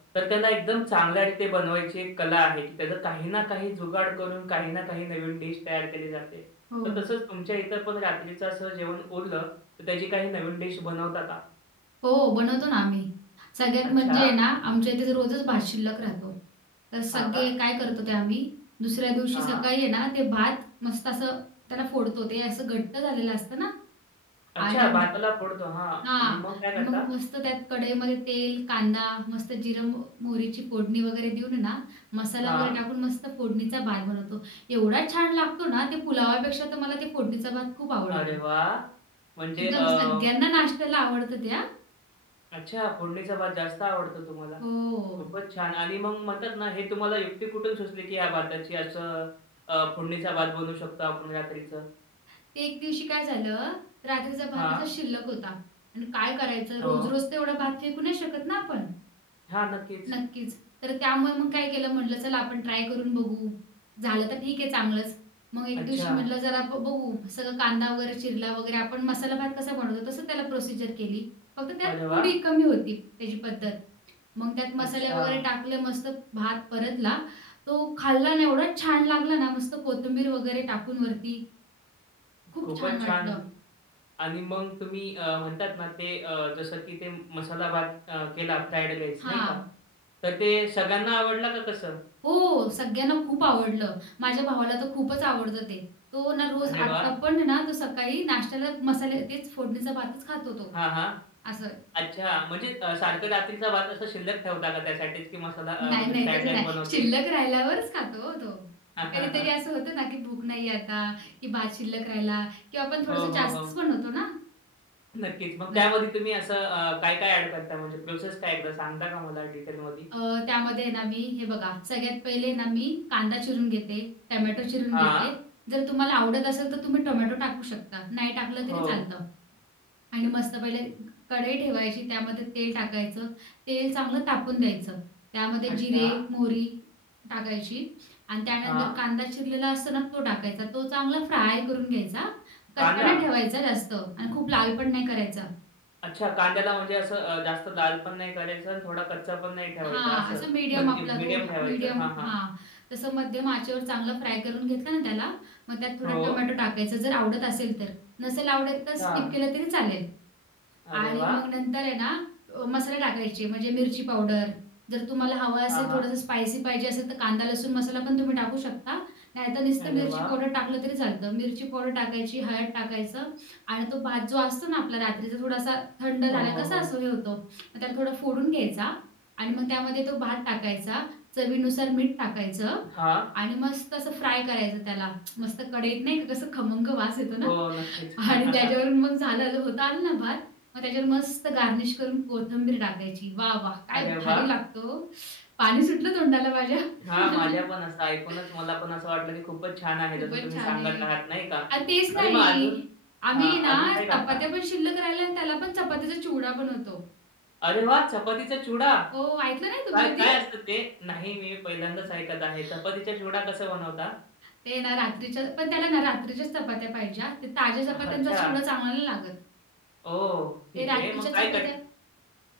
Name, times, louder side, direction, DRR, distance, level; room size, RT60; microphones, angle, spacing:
voice 1, 0.1-6.4 6.8-9.5 9.9-11.4 14.0-14.3 17.1-17.5 19.3-19.7 24.7-27.1 32.4-32.7 38.1-38.8 39.4-40.2 42.5-44.6 45.2-49.3 49.7-51.8 54.5-54.8 56.8-57.1 59.5-60.0 65.7-66.2 71.8-72.3 75.1-75.4 82.6-83.4 84.2-89.6 90.2-92.0 96.6-97.1 100.7-101.1 101.9-107.1 109.0-109.4 113.1-113.7 115.1-120.1 124.9-125.3 128.7-129.0 135.7-136.2 138.6-138.9 142.8-143.2 146.1-150.4 150.7-152.3 156.0-156.4 159.0-159.3 160.9-161.4 165.7-166.1 169.8-170.3 176.3-176.9 182.9-183.2 187.4-188.5 193.9-194.5 197.0-201.6 202.1-202.8 203.3-204.4 207.6-209.1 209.9-214.1 217.9-218.5 220.0-221.7, left 1 dB, 25° left, -1 dB, 1.1 m, -29 dB
voice 2, 6.7-7.0 12.0-13.1 13.4-16.3 16.9-18.5 18.8-20.5 20.8-21.3 21.7-23.7 24.6-25.0 26.0-26.4 26.7-38.2 39.6-41.7 44.6-45.3 52.5-53.8 54.0-55.6 55.9-58.9 60.1-60.5 60.8-63.5 64.0-65.1 65.5-71.2 71.6-73.7 74.4-81.4 82.5-83.4 89.2-89.6 92.2-95.8 96.1-100.7 101.4-101.7 105.8-108.7 109.1-114.3 115.7-115.8 120.1-125.3 125.7-129.2 130.1-130.9 131.3-135.0 135.3-136.7 137.3-137.9 138.3-145.5 149.8-157.9 158.2-160.0 160.9-162.2 162.5-164.5 164.9-178.9 179.4-181.0 181.4-182.8 183.3-190.4 190.7-196.9 197.2-197.6 198.3-198.4 200.2-201.0 201.7-202.7 203.2-207.0 209.1-210.3 212.6-212.8 214.6-219.3 220.7-221.7, right 1 dB, 90° right, 2 dB, 1.3 m, -28 dB
5.9 x 3.1 x 2.9 m, 0.42 s
head